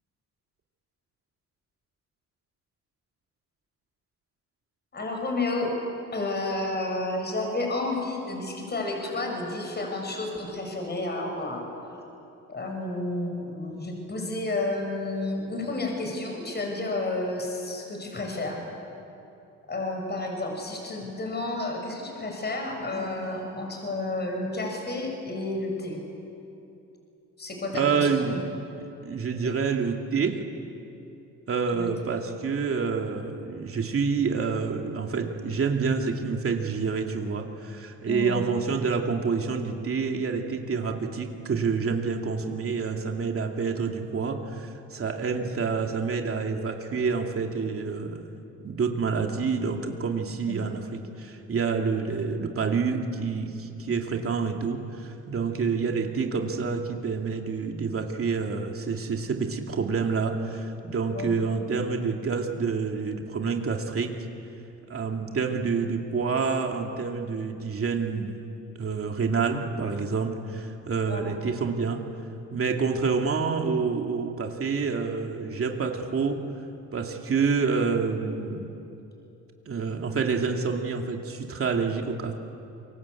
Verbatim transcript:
Alors Roméo, euh, j'avais envie de discuter avec toi des différentes choses qu'on préférait. Alors, euh, je vais te poser euh, une première question. Tu vas me dire euh, ce que tu préfères. Euh, par exemple, si je te demande euh, qu'est-ce que tu préfères euh, entre euh, le café et le thé, c'est quoi ta Euh, routine? je dirais le thé, Le euh, thé. parce que euh, je suis, euh, en fait, j'aime bien ce qui me fait digérer, tu vois. Et en Mhm. fonction de la composition du thé, il y a des thés thérapeutiques que je- j'aime bien consommer. Euh, Ça m'aide à perdre du poids, ça aime, ça, ça m'aide à évacuer, en fait, et, euh, d'autres maladies. Donc, comme ici en Afrique, il y a le, le, le palu qui, qui est fréquent et tout. Donc, euh, il y a des thés comme ça qui permettent de- d'évacuer euh, ces, ces- ces petits problèmes-là. Donc, euh, en termes de gaz, de, de problèmes gastriques, en termes de, de poids, en termes de- d'hygiène euh, rénale, par exemple, euh, les thés sont bien. Mais contrairement au, au café, euh, j'aime pas trop parce que euh, euh, en fait les insomnies, en fait, je suis très allergique au café.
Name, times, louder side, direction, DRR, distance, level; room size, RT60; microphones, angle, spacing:
voice 1, 4.9-5.7 6.1-11.6 12.5-18.6 19.7-26.0 27.4-28.4 29.4-29.8 31.7-31.9 38.1-38.4 50.5-50.6 61.1-61.3 71.1-71.3, left 2 dB, 35° left, 2 dB, 6.8 m, -31 dB
voice 2, 27.7-28.4 29.0-30.4 31.5-48.3 48.6-64.1 64.9-68.4 68.8-72.0 72.5-76.5 76.9-78.7 79.7-82.3, right 5 dB, 45° right, 2 dB, 2.7 m, -28 dB
29.5 x 23.5 x 8.6 m, 2.8 s
cardioid pair, 90°, 30 cm